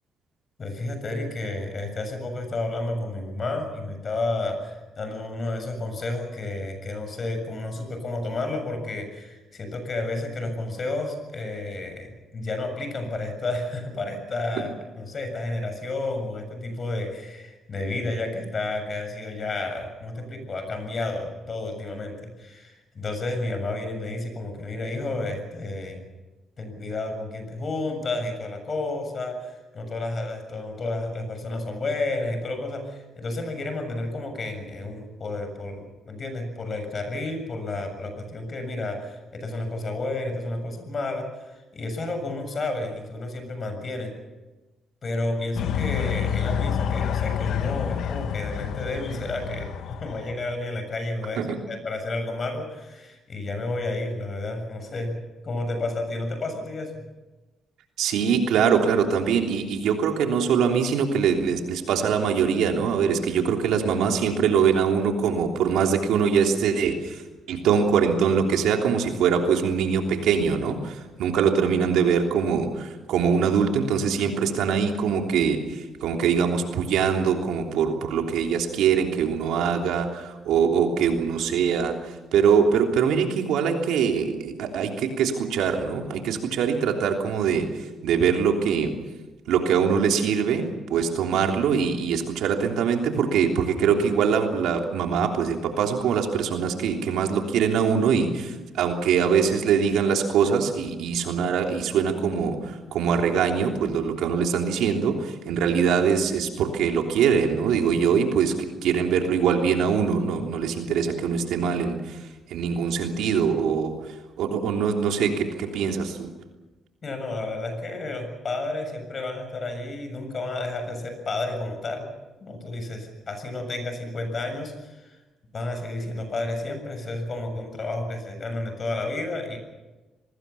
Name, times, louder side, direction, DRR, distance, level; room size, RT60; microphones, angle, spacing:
voice 1, 0.6-26.0 26.6-44.1 45.0-57.1 117.0-122.1 122.4-125.2 125.5-129.6, left 2 dB, 45° left, 7 dB, 7.1 m, -31 dB
Birds & Cars, 45.6-50.4, left 8 dB, 75° left, 1.4 m, -28 dB
voice 2, 58.0-67.2 67.5-87.7 88.0-89.0 89.5-108.5 108.8-114.0 114.4-116.3, right 6 dB, 85° right, 3 dB, 3.3 m, -23 dB
25.5 x 20.5 x 7.1 m, 1.2 s
cardioid pair, 90°, 0 cm